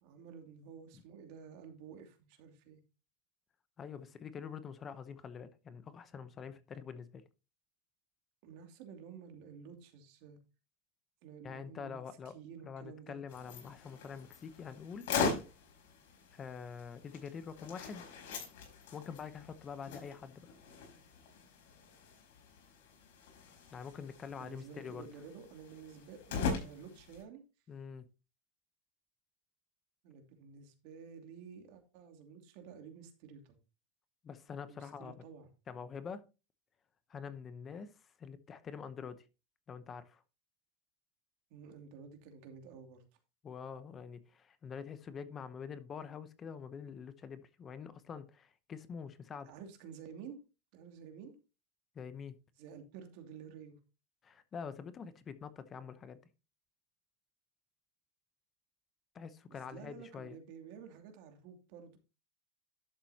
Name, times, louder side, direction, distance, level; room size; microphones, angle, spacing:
voice 1, 0.0-2.8 8.4-10.4 11.2-12.0 12.3-13.2 24.4-27.4 30.0-33.5 34.7-35.5 41.5-43.0 49.5-50.4 50.7-51.4 52.6-53.8 59.5-62.0, right 7 dB, 60° right, 2.6 m, -51 dB
voice 2, 3.8-7.2 11.4-12.3 12.6-15.1 16.3-18.0 18.9-20.5 23.7-25.1 27.7-28.0 34.2-35.2 35.7-36.2 37.1-37.9 38.2-39.2 39.7-40.2 43.4-49.5 52.0-52.3 54.2-56.2 59.1-60.4, left 6 dB, 25° left, 0.8 m, -45 dB
sound 1, 13.3-27.2, left 5 dB, 80° left, 4.9 m, -41 dB
11.5 x 7.5 x 2.8 m
supercardioid pair, 150°, 0 cm